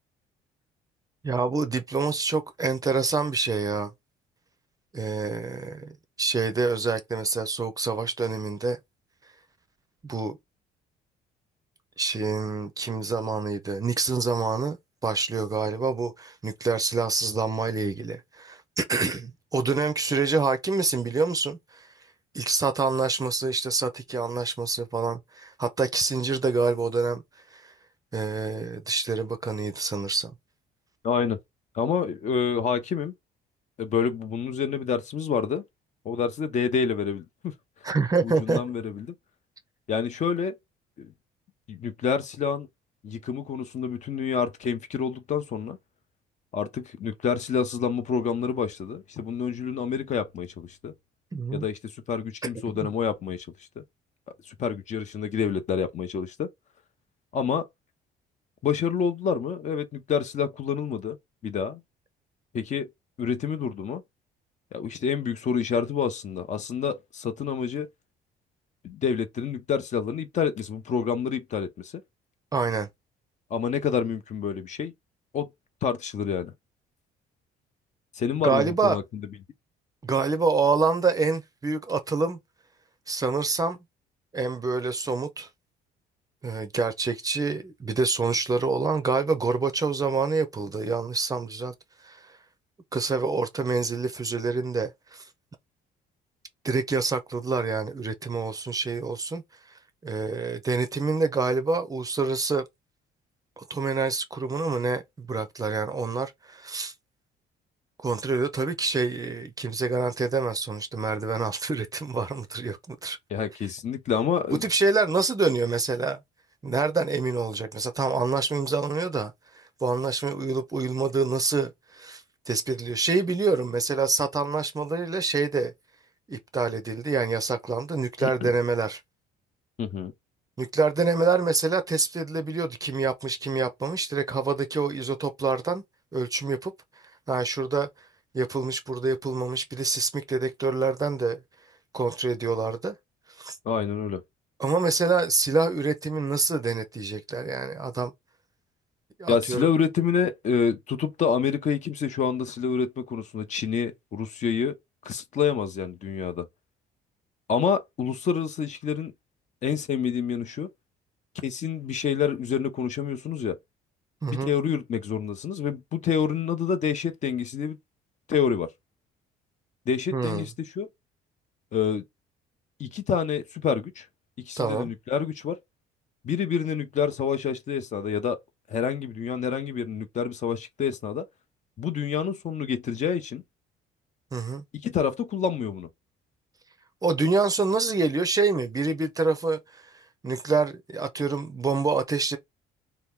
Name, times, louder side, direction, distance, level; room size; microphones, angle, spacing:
voice 1, 1.2-3.9 4.9-5.9 6.2-8.8 10.0-10.4 12.0-14.8 15.0-21.9 22.3-27.2 27.5-27.6 28.1-30.3 37.8-38.6 51.3-51.6 72.5-72.9 78.4-79.0 80.0-82.4 83.1-83.8 84.3-85.5 86.4-91.7 92.0-92.2 92.9-95.2 96.6-99.4 100.0-102.6 103.6-106.9 108.0-113.2 114.6-116.2 116.6-125.7 126.3-129.0 130.6-135.8 136.1-136.7 137.3-137.9 138.3-141.4 141.9-142.9 143.4-143.6 144.6-148.1 149.2-149.7 164.2-164.5 170.1-170.5 174.6-174.9 184.3-184.6 187.0-189.6 190.2-192.4, right 4 dB, 20° right, 0.5 m, -26 dB
voice 2, 31.0-31.4 31.7-33.1 33.8-35.6 36.0-37.5 38.2-39.1 39.9-40.5 41.0-41.1 41.7-42.7 43.0-45.8 46.5-50.9 51.5-53.5 53.8-53.9 54.5-56.5 57.3-57.7 58.6-61.2 61.4-61.8 62.5-62.9 63.2-64.0 64.7-67.9 68.8-72.0 73.5-74.9 75.3-75.5 75.8-76.5 78.1-79.2 113.3-114.7 128.2-128.5 129.8-130.1 143.6-144.2 149.3-154.8 155.0-156.5 157.5-159.1 159.6-160.7 161.4-163.6 164.3-167.8 168.3-168.7 169.9-170.9 171.7-172.0 172.8-174.1 174.4-175.6 176.2-178.4 178.7-181.2 181.8-183.4 184.8-185.9, left 7 dB, 45° left, 0.6 m, -28 dB
2.9 x 2.2 x 3.5 m
cardioid pair, 110°, 17 cm